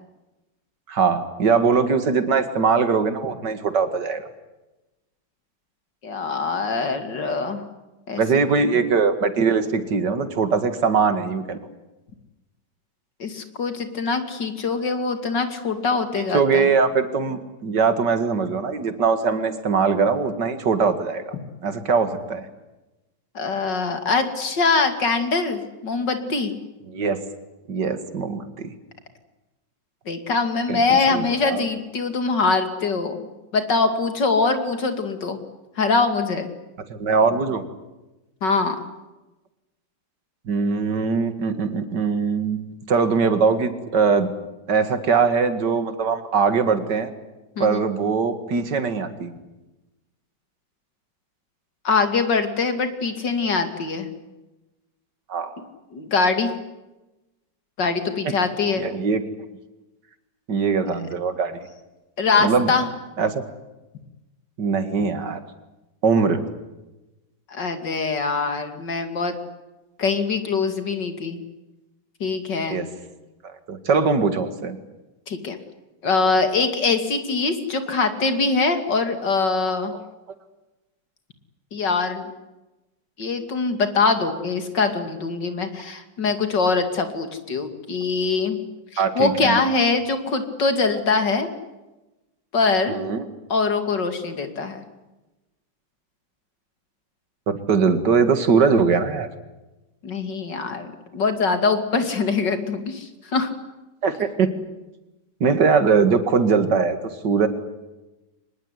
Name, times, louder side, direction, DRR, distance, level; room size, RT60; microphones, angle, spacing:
voice 1, 0.9-4.2 8.2-11.6 16.1-21.4 21.6-22.5 26.9-27.2 27.7-28.7 30.7-30.8 31.1-31.7 36.9-37.6 40.5-42.6 42.9-44.3 44.7-47.1 47.6-49.3 55.3-55.5 58.2-58.3 58.8-59.2 60.5-61.6 62.4-62.7 63.2-63.4 64.6-65.4 66.0-66.4 72.7-72.9 73.4-74.8 89.0-89.6 92.9-93.3 97.5-99.3 104.0-104.5 105.4-107.0 107.2-107.5, right 5 dB, 70° right, 10 dB, 2.7 m, -21 dB
voice 2, 6.0-7.6 8.1-8.2 13.2-16.7 23.3-26.5 30.1-33.2 33.5-35.4 35.8-36.5 38.4-38.8 47.6-47.8 51.8-54.1 55.9-56.6 57.8-58.9 62.2-62.9 67.5-69.3 70.0-71.4 72.2-72.8 75.3-75.6 76.0-79.9 81.7-82.3 83.2-88.6 88.9-91.5 92.5-93.0 93.5-94.8 100.0-103.5, left 4 dB, 70° left, 8 dB, 3.1 m, -23 dB
24.5 x 21.0 x 9.8 m, 1.0 s
omnidirectional pair, 2.0 m